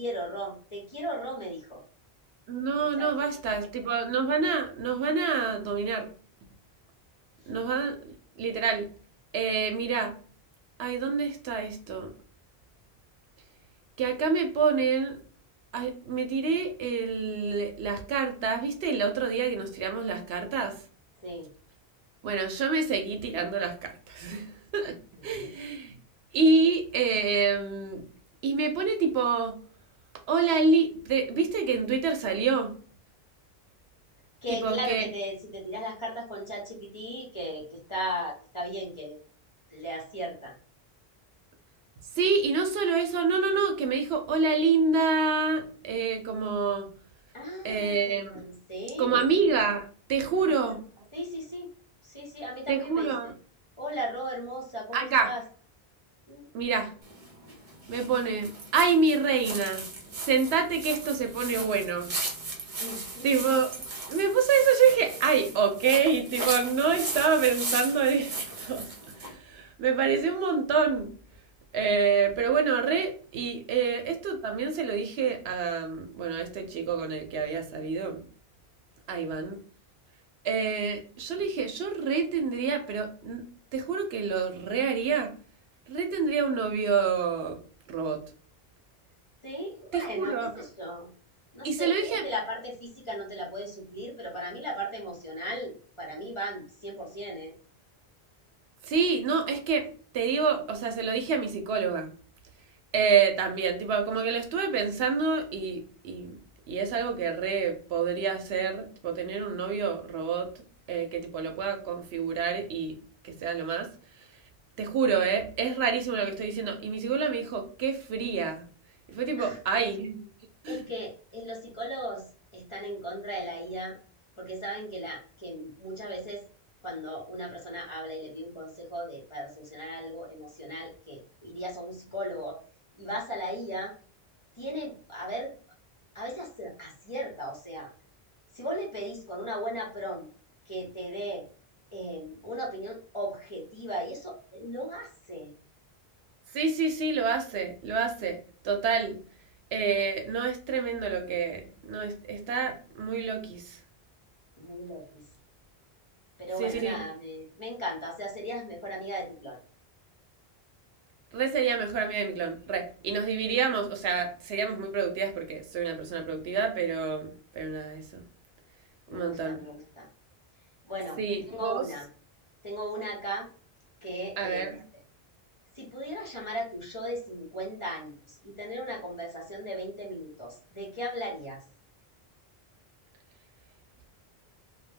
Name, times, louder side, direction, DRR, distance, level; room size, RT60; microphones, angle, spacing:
voice 1, 0.0-1.8 3.0-3.1 3.5-3.6 21.2-21.5 25.3-25.5 34.4-39.2 39.7-40.5 47.3-49.2 50.4-50.8 51.1-51.7 52.0-53.3 53.8-55.4 56.3-56.5 62.8-63.4 79.1-79.3 89.4-91.1 91.5-97.5 119.4-119.6 120.7-122.2 122.5-123.9 124.4-126.4 126.8-132.6 133.0-133.9 134.6-135.5 136.1-137.9 138.5-140.3 140.7-141.4 141.9-145.5 154.6-155.2 156.4-159.6 169.1-170.1 170.9-171.2 171.5-172.1 172.6-173.5 174.0-174.7 175.7-181.6, equal, 30° left, -3 dB, 0.8 m, -37 dB
voice 2, 2.5-6.1 7.5-8.9 9.3-10.1 10.8-12.1 14.0-15.2 15.7-20.8 22.2-25.0 25.2-25.9 26.3-28.0 28.4-29.5 30.3-32.7 34.5-35.0 42.2-46.9 47.6-48.5 49.0-50.8 52.7-53.3 54.9-55.3 56.5-56.9 57.9-59.9 60.2-62.1 63.2-68.9 69.2-71.1 71.7-78.2 79.1-79.6 80.4-83.4 83.7-85.3 85.9-87.6 87.9-88.2 89.9-90.5 91.6-92.2 98.8-99.9 100.1-102.1 102.9-106.4 106.7-113.0 113.2-113.9 114.8-118.7 119.1-120.3 120.6-120.8 146.5-148.4 148.6-149.2 149.7-153.8 156.6-157.0 161.3-168.3 169.1-169.6 171.2-171.8 174.4-174.8, right 5 dB, 80° right, 6 dB, 0.8 m, -27 dB
sound 1, 57.1-69.3, right 3 dB, 40° right, 0.7 m, -37 dB
2.2 x 2.1 x 3.2 m, 0.42 s
omnidirectional pair, 1.1 m